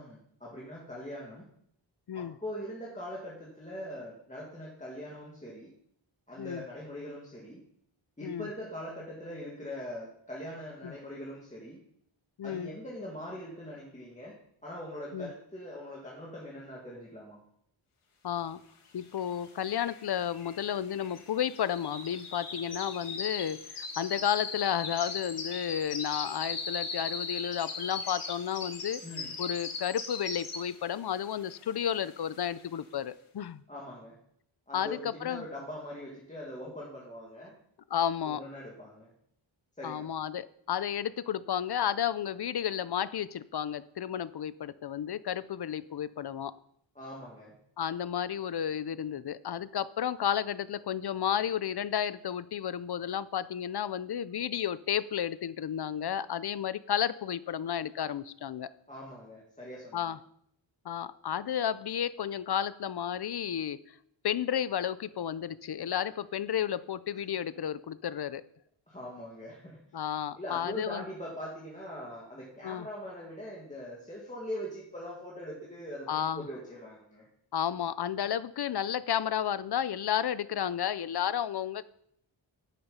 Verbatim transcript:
அப்படின்னா கல்யாணம். ம். அப்போ இருந்த காலகட்டத்துல நடத்தின கல்யாணமும் சரி, அந்த ம். நடைமுறைகளும் சரி, இப்ப ம். இருக்க காலகட்டத்துல இருக்கிற கல்யாண ம். நடைமுறைகளும் சரி, அது ம். எங்க நீங்க மாறி இருக்குன்னு நினைக்கிறீங்க? ஆனா உங்களோட ம். கருத்து, உங்களோட கண்ணோட்டம் என்னன்னு நான் தெரிஞ்சுக்கலாமா? ஆ இப்போ கல்யாணத்துல முதல்ல வந்து நம்ம புகைப்படம் அப்படின்னு பார்த்தீங்கன்னா வந்து, அந்த காலத்துல அதாவது வந்து நான் ஆயிரத்தி தொள்ளாயிரத்தி அறுபது, எழுபது அப்படிலாம் பார்த்தோம்னா வந்து, ம். ஒரு கருப்பு வெள்ளை புகைப்படம். அதுவும் அந்த ஸ்டுடியோல இருக்கவர் தான் எடுத்துக் குடுப்பாரு. ஆமாங்க. அந்த ஒரு சின்ன அதுக்கப்புறம் ஒரு டப்பா மாரி வச்சுட்டு அத ஓப்பன் பண்ணுவாங்க. ஆமா, ஒண்ணொண்ணா எடுப்பாங்க. சரிங்க. ஆமா. அத அத எடுத்துக் குடுப்பாங்க. அத அவங்க வீடுகள்ல மாட்டி வச்சிருப்பாங்க. திருமண புகைப்படத்த வந்து கருப்பு வெள்ளை புகைப்படமா. ஆமாங்க. அந்த மாரி ஒரு இது இருந்தது. அதுக்கப்புறம் காலகட்டத்தில கொஞ்சம் மாறி ஒரு இரண்டாயிரத்த ஒட்டி வரும்போதெல்லாம் பார்த்தீங்கன்னா வந்து, வீடியோ டேப்ல எடுத்துக்கிட்டு இருந்தாங்க. அதே மாரி கலர் புகைப்படம்லாம் எடுக்க ஆரம்பிச்சுட்டாங்க. ஆமாங்க. சரியா ஆ, சொன்னீங்க. ஆ அது அப்படியே கொஞ்சம் காலத்தில மாறி, பென்டிரைவ் அளவுக்கு இப்போ வந்துருச்சு. எல்லாரும் இப்போ பென்டிரைவ்ல போட்டு வீடியோ எடுக்கிறவரு குடுத்துடுறாரு. ஆமாங்க. ஆ இல்ல அது அதையும் வந் தாண்டி இப்ப பார்த்தீங்கன்னா, அந்த ஆ, கேமராமேன விட இந்த செல்ஃபோன்லயே வச்சு இப்பல்லாம் ஃபோட்டோ எடுத்துட்டு அத ஆ. தூக்கி போட்டு வச்சுர்றாங்கங்க. ஆமா. அந்த அளவுக்கு நல்ல கேமராவா இருந்தா எல்லாரும் எடுக்குறாங்க. எல்லாரும் அவங்கவங்க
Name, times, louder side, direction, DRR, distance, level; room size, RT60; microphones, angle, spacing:
voice 1, 0.0-1.5 2.1-5.7 6.3-7.6 8.2-11.8 12.4-14.4 14.6-17.4 29.0-29.3 33.7-34.1 34.7-37.6 38.3-39.1 39.8-40.1 47.0-47.5 58.9-60.0 68.9-69.8 70.4-77.2, equal, 15° left, -5 dB, 2.1 m, -42 dB
voice 2, 12.4-12.7 15.1-15.3 18.2-18.6 18.9-29.0 29.4-33.6 34.7-35.5 37.9-38.4 39.8-46.5 47.8-58.7 59.9-60.2 60.8-63.8 64.2-68.4 69.9-71.0 72.6-72.9 76.1-76.5 77.5-81.9, left 9 dB, 50° left, 16 dB, 0.6 m, -32 dB
sound 1, 19.2-19.3 19.4-30.9 31.3-31.6 32.1-32.2, left 4 dB, 80° left, 1.8 m, -39 dB
10.5 x 8.8 x 5.6 m, 0.70 s
wide cardioid pair, 160°, 49 cm